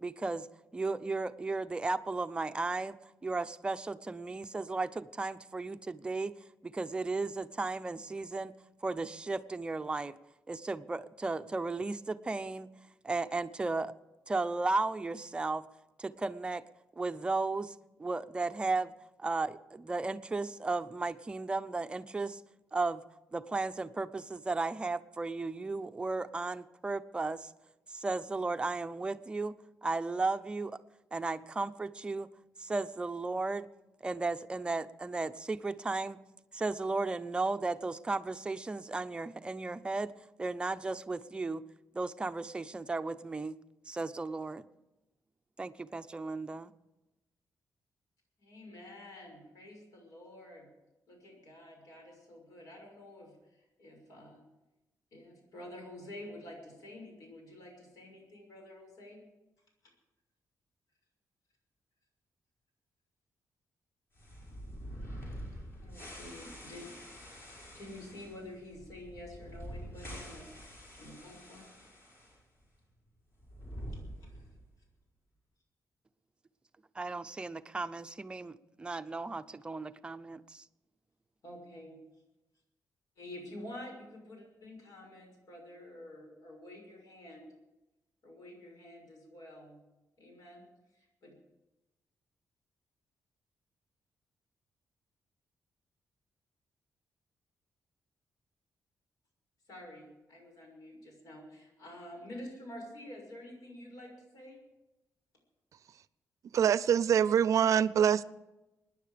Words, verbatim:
because you, you're, you're the apple of my eye. You are special to me, says the Lord. I took time for you today because it is a time and season for the shift in your life. It's to, to, to release the pain and, and to, to allow yourself to connect with those that have uh, the interests of my kingdom, the interests of the plans and purposes that I have for you. You were on purpose, says the Lord. I am with you. I love you and I comfort you, says the Lord. And that's in that in that secret time, says the Lord, and know that those conversations on your in your head, they're not just with you. Those conversations are with me, says the Lord. Thank you, Pastor Linda. Amen. Praise the Lord. Look at God. God is so good. I don't know if if uh, if Brother Jose would like to say anything. Would you like to say anything, Brother Jose? Did, can you see whether he's saying yes or no? Anybody on the platform? I don't see in the comments. He may not know how to go in the comments. Okay. Hey, if you want, you can put it in comments, brother, or, or wave your hand, or wave your hand as well. Amen. But sorry, I was on mute just now. Uh, Minister Marcia, is there anything you'd like to say? Blessings, everyone. Bless.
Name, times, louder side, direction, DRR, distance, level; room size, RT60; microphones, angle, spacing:
voice 1, 0.0-0.5 0.7-3.0 3.2-6.3 6.6-8.5 8.8-10.1 10.5-12.7 13.0-13.9 14.3-15.6 16.0-16.6 17.0-17.7 18.0-18.9 19.2-22.4 22.7-23.0 23.3-27.5 27.9-29.6 29.8-30.8 31.1-32.3 32.6-33.7 34.0-36.2 36.5-40.1 40.4-41.6 41.9-43.6 43.9-44.7 45.6-46.7 76.9-80.6, right 3 dB, 15° right, 9 dB, 0.5 m, -35 dB
voice 2, 48.4-50.7 51.1-54.4 55.1-59.2 65.8-66.9 67.7-70.5 71.0-71.7 73.9-74.4 81.4-82.0 83.2-87.5 88.2-89.8 90.2-90.7 90.9-91.3 99.7-104.6, left 1 dB, 75° left, 1 dB, 6.3 m, -49 dB
sound 1, 64.2-72.4 72.6-72.7 73.3-74.7, equal, 45° left, 5.4 m, -46 dB
voice 3, 106.5-108.2, right 8 dB, 60° right, 18 dB, 0.5 m, -25 dB
24.5 x 10.0 x 5.1 m, 1.0 s
wide cardioid pair, 155°, 6 cm